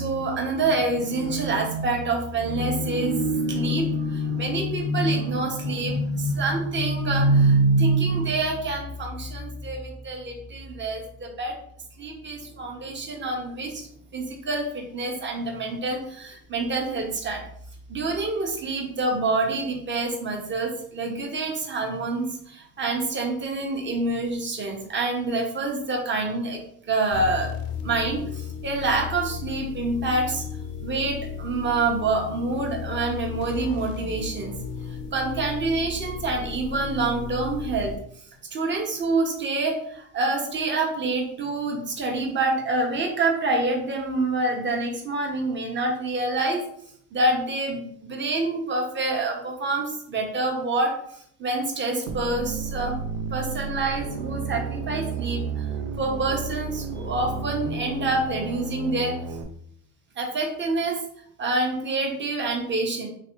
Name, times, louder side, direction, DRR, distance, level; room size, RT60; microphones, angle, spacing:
voice 1, 0.0-11.6 12.0-13.9 14.1-17.4 17.9-26.6 26.9-27.5 27.8-30.4 30.8-34.6 35.1-37.9 38.5-46.7 47.1-50.9 51.4-53.0 53.3-55.6 56.0-59.2 60.2-61.0 61.4-63.1, right 2 dB, 25° right, 1 dB, 1.0 m, -26 dB
sound 1, 27.1-38.0, left 5 dB, 55° left, 0.5 m, -35 dB
sound 2, 52.1-59.4, right 5 dB, 80° right, 0.6 m, -32 dB
3.3 x 3.1 x 3.1 m, 0.66 s
supercardioid pair, 95°, 42 cm